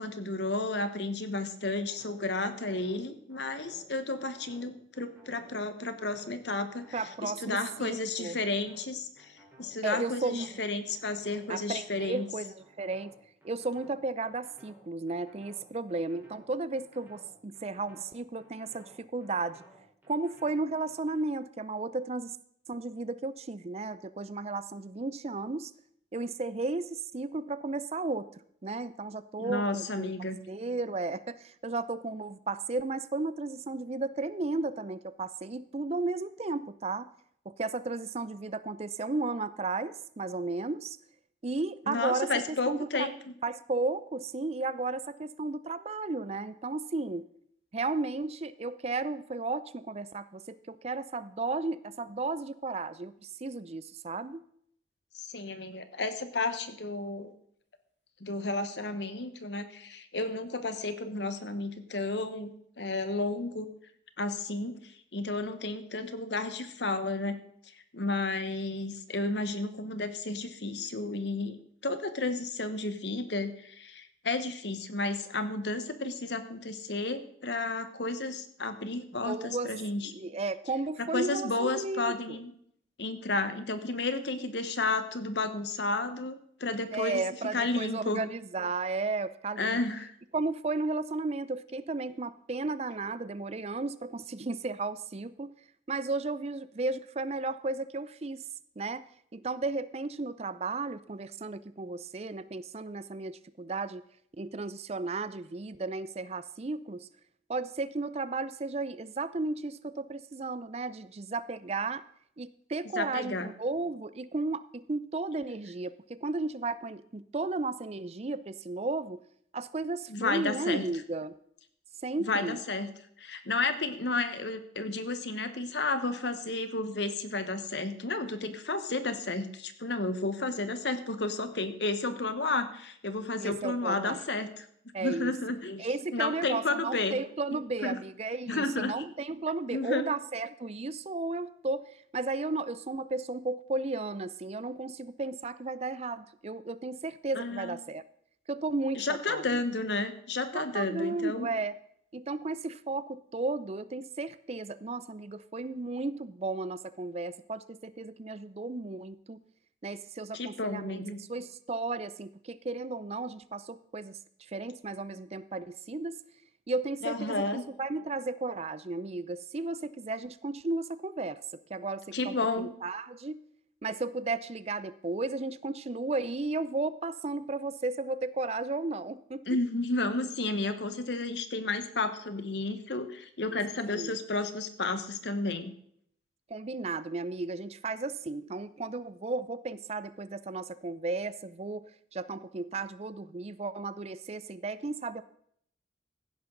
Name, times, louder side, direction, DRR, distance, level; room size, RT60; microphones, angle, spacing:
voice 1, 0.0-12.3 29.4-30.4 41.9-43.3 55.1-57.3 58.2-63.7 64.2-64.7 65.1-67.4 67.9-80.1 81.0-82.5 83.0-87.2 87.5-88.2 89.6-90.1 112.9-113.5 120.1-120.8 122.2-122.9 123.2-134.7 135.0-137.2 137.8-138.0 138.5-138.9 139.7-140.0 147.3-147.7 148.9-151.5 160.3-161.2 167.0-167.7 172.1-172.7 179.5-185.7, left 3 dB, 75° left, 10 dB, 1.2 m, -32 dB
sound 1, 1.9-21.1, right 1 dB, 10° right, 4.2 m, -58 dB
voice 2, 6.9-8.4 9.8-10.5 11.5-13.1 13.4-19.6 20.1-22.3 22.7-25.7 26.1-28.3 28.6-30.1 30.5-37.1 37.5-41.0 41.4-43.1 43.4-47.3 47.7-54.4 79.2-79.7 80.1-82.4 86.9-89.8 90.3-95.5 95.9-98.4 98.8-99.0 99.3-104.1 104.4-107.1 107.5-112.0 112.4-119.2 119.5-121.4 122.0-122.6 133.4-134.2 134.9-135.3 135.8-148.0 148.5-149.6 150.5-151.7 152.1-159.4 159.8-161.0 161.3-164.2 164.5-166.2 166.7-167.4 167.8-173.4 173.8-179.4 183.9-184.2 186.5-195.2, right 3 dB, 35° right, 16 dB, 0.5 m, -34 dB
16.0 x 10.5 x 3.9 m, 0.66 s
head